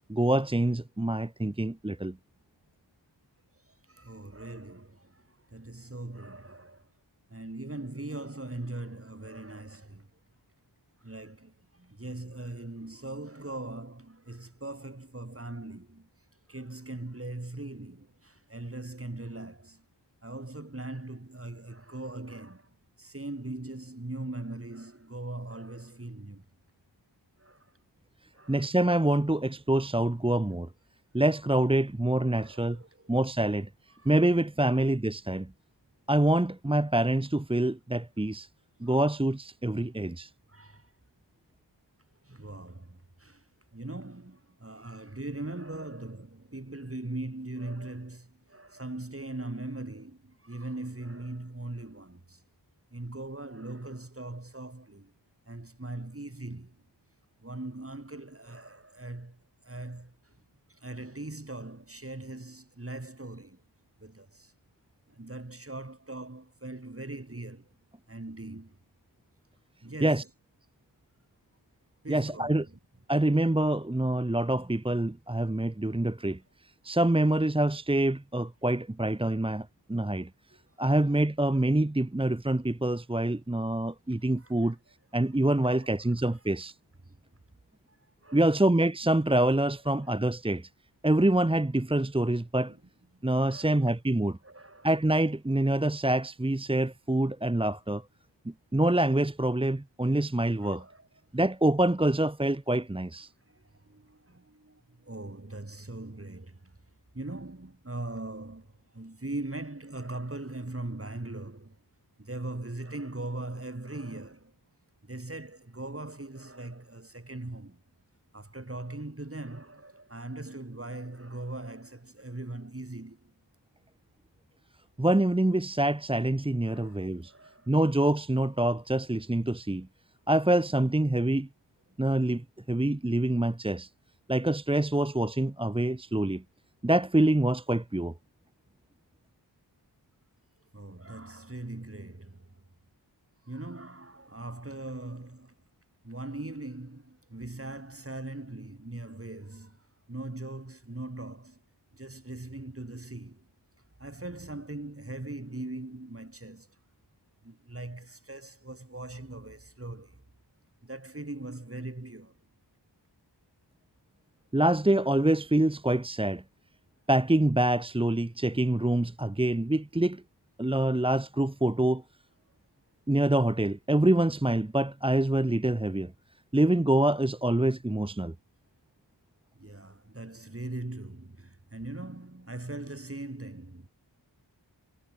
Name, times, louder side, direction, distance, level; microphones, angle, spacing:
voice 1, 0.1-2.2 28.5-30.7 31.1-32.8 33.1-33.7 34.0-35.5 36.1-38.5 38.8-40.3 70.0-70.2 72.1-72.6 73.1-76.4 76.8-80.3 80.8-84.8 85.1-86.7 88.3-90.7 91.0-92.7 93.2-94.4 94.8-98.0 98.4-100.8 101.3-103.3 125.0-127.3 127.7-129.9 130.3-131.5 132.0-133.9 134.3-136.4 136.8-138.1 164.5-166.4 167.1-170.2 170.6-172.0 173.1-176.1 176.5-178.3, right 1 dB, 10° right, 0.9 m, -26 dB
voice 2, 3.5-6.9 7.3-10.1 11.0-19.8 20.2-26.4 27.4-27.7 28.3-28.6 32.3-33.2 33.9-34.1 34.6-35.0 38.8-39.0 39.8-39.9 40.5-40.9 42.2-43.5 43.7-52.4 52.9-55.1 55.5-56.8 57.4-60.4 60.7-63.6 64.0-64.5 65.1-67.7 68.1-68.8 69.8-70.3 72.0-72.8 76.9-77.0 80.5-81.0 84.2-84.7 85.6-86.4 87.9-88.0 88.2-88.6 89.9-90.2 92.7-92.8 93.1-93.9 94.4-94.9 100.6-101.1 103.5-106.8 107.1-111.8 112.2-114.6 115.0-117.8 118.3-123.3 126.7-127.8 140.7-142.6 143.4-145.5 146.0-151.6 151.9-153.5 154.0-156.7 157.4-160.2 160.8-162.4 179.5-183.9, right 2 dB, 30° right, 7.5 m, -41 dB
wide cardioid pair, 75°, 44 cm